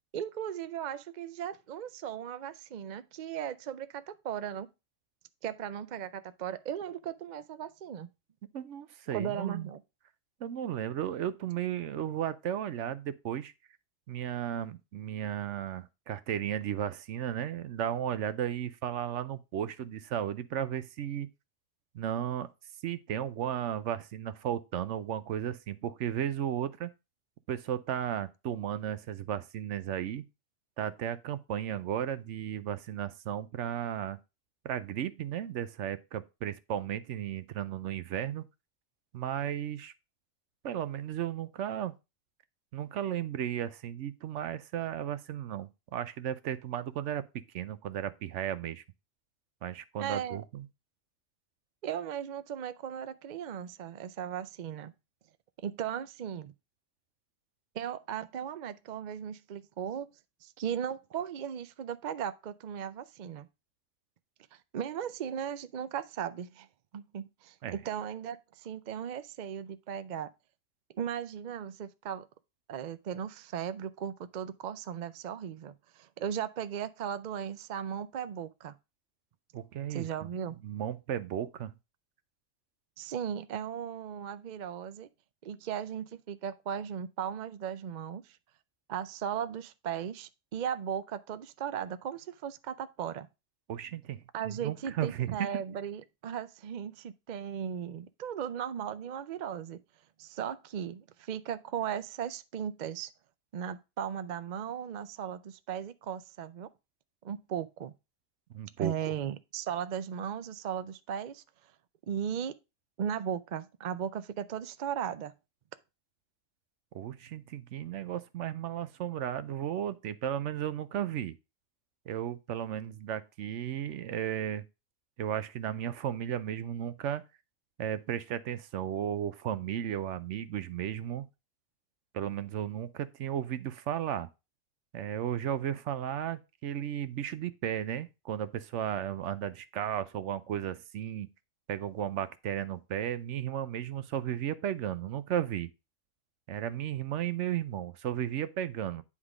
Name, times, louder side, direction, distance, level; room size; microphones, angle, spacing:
voice 1, 0.1-4.7 5.4-8.1 9.1-9.8 50.0-50.4 51.8-54.9 55.6-56.5 57.7-60.1 60.4-63.5 64.5-66.7 66.9-67.6 67.8-70.3 70.9-72.3 72.7-78.8 79.9-80.6 83.0-85.1 85.4-88.4 88.9-93.3 94.3-99.8 100.2-103.1 103.5-106.7 107.2-107.9 108.8-111.4 112.1-112.5 113.0-115.3, right 8 dB, 55° right, 0.5 m, -37 dB
voice 2, 8.5-9.7 10.4-13.5 14.1-21.3 21.9-22.5 22.8-26.9 27.5-30.2 30.8-34.2 34.6-38.4 39.1-39.9 40.6-41.9 42.7-47.2 47.5-48.8 49.6-50.7 67.6-67.8 79.5-80.1 80.6-81.7 93.7-95.5 108.5-108.9 116.9-121.4 122.1-124.6 125.2-127.2 127.8-131.3 132.1-134.3 134.9-141.3 141.7-145.7 146.5-149.0, right 10 dB, 70° right, 0.9 m, -34 dB
9.9 x 3.7 x 4.9 m
omnidirectional pair, 1.3 m